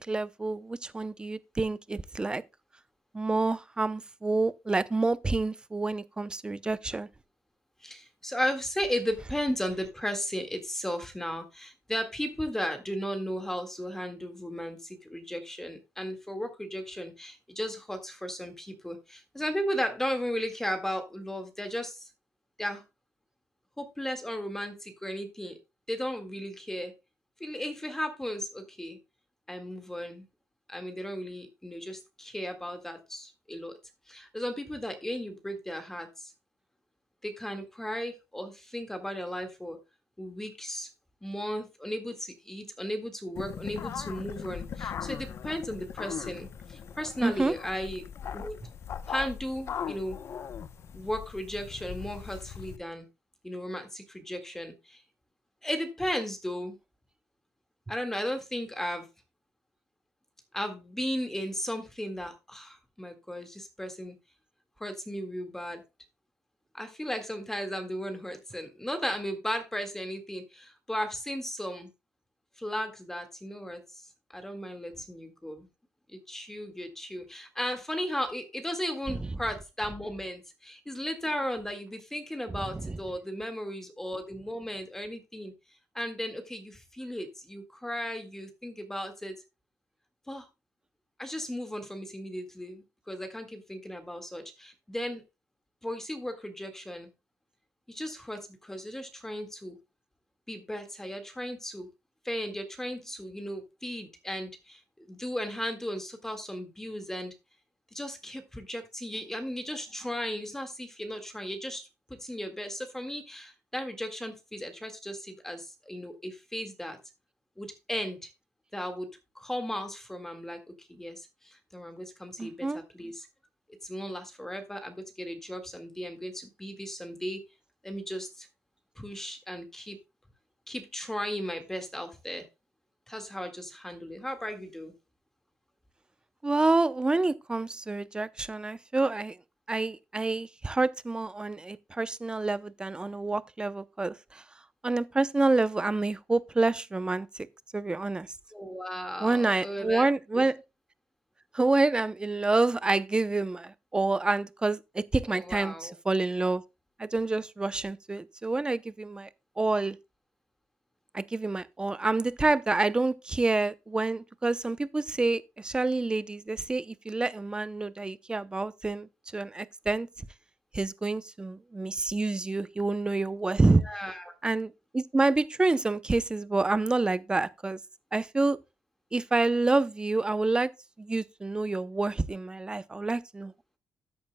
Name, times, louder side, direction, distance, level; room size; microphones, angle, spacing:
voice 1, 0.1-2.4 3.1-7.1 9.3-9.4 47.2-47.6 79.1-79.4 82.5-83.0 122.4-122.8 136.4-139.4 139.7-144.4 144.8-147.5 147.7-148.3 149.2-150.5 151.5-156.6 157.0-159.3 159.6-160.0 161.1-170.1 170.7-173.8 174.4-177.8 178.1-178.6 179.1-180.7 181.0-183.8, right 3 dB, 15° right, 0.6 m, -28 dB
voice 2, 7.8-22.0 22.6-22.8 23.8-25.6 25.9-26.9 27.4-29.0 29.5-30.2 30.7-33.8 34.1-36.3 37.2-39.8 40.2-40.9 41.2-48.1 48.3-48.6 49.1-50.2 50.9-53.1 53.4-55.0 55.6-56.8 57.9-59.1 60.5-64.1 64.8-65.8 66.7-71.9 72.6-73.8 74.3-75.7 76.1-85.5 85.9-89.4 90.3-90.5 91.2-95.2 95.8-97.1 97.9-99.8 100.5-101.9 102.2-107.3 107.9-111.9 112.2-117.0 117.6-118.3 118.7-123.3 123.8-127.4 127.8-128.5 129.0-130.0 130.7-132.5 133.1-134.9 148.5-150.1 150.4-150.5 155.2-155.9 173.8-174.3, equal, 10° left, 1.8 m, -35 dB
sound 1, 43.4-52.8, left 8 dB, 55° left, 0.7 m, -39 dB
13.5 x 8.7 x 2.2 m
cardioid pair, 110°, 5 cm